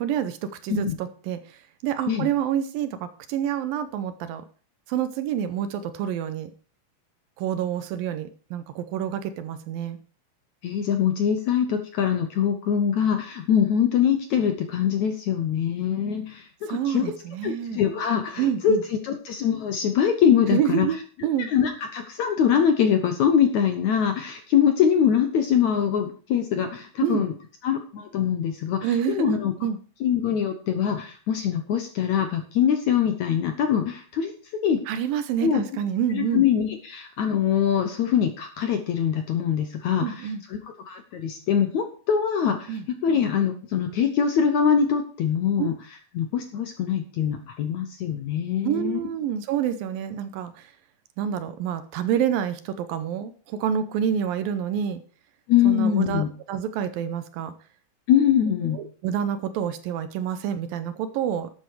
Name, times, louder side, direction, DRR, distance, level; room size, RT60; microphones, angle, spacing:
voice 1, 0.0-4.4 4.9-6.5 7.4-10.0 16.7-17.8 18.4-18.8 20.5-21.5 27.0-27.2 28.8-29.8 34.9-36.4 40.0-40.4 42.7-42.8 45.6-45.7 48.6-50.7 51.2-55.0 55.6-57.5 58.6-61.5, right 9 dB, 75° right, 11 dB, 2.4 m, -28 dB
voice 2, 10.6-17.1 17.4-20.9 21.5-27.3 27.6-29.5 30.0-34.3 34.6-34.9 35.4-35.6 36.1-45.7 46.1-49.0 55.5-56.3 58.1-58.8, left 8 dB, 70° left, 7 dB, 1.9 m, -23 dB
12.5 x 8.5 x 4.8 m, 0.39 s
omnidirectional pair, 4.5 m